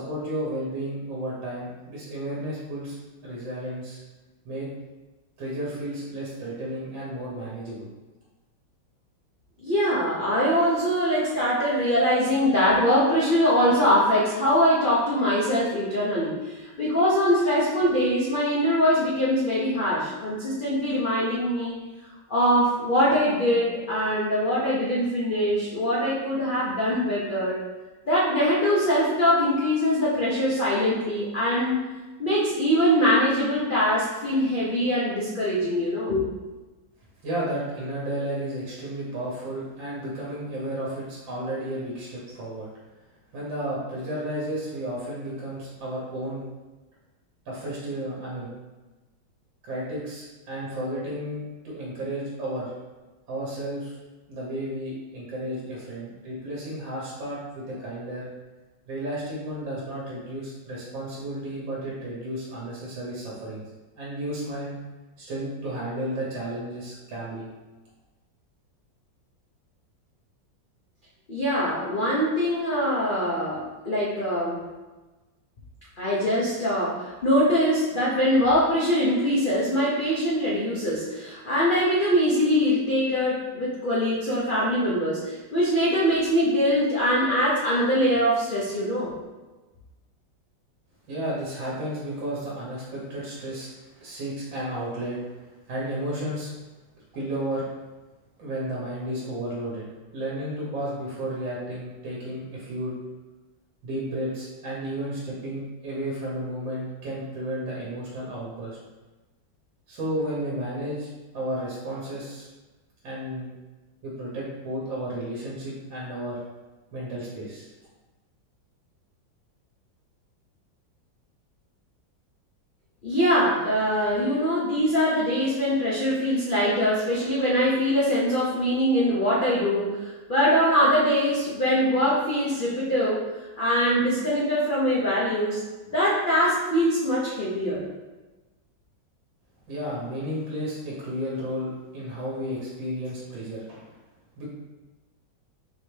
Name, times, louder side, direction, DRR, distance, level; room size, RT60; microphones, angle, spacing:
voice 1, 0.0-3.0 3.2-4.0 4.4-4.7 5.4-7.9 37.2-42.7 43.3-46.4 47.4-48.5 49.6-51.4 51.6-52.7 53.3-54.0 54.3-58.2 58.9-63.6 63.9-64.8 65.2-67.5 91.1-96.5 97.1-97.7 98.4-99.9 100.1-102.9 103.8-108.8 109.9-111.1 111.3-112.5 113.0-113.5 114.0-116.4 116.9-117.7 139.7-144.0 144.4-144.5, right 1 dB, 75° right, -6 dB, 1.7 m, -32 dB
voice 2, 9.6-21.7 22.3-27.6 28.1-31.8 32.2-36.2 71.3-74.6 76.0-89.1 123.0-133.3 133.6-135.6 135.9-137.8, equal, 90° left, -7 dB, 0.4 m, -23 dB
4.6 x 3.3 x 3.2 m, 1.2 s
omnidirectional pair, 2.1 m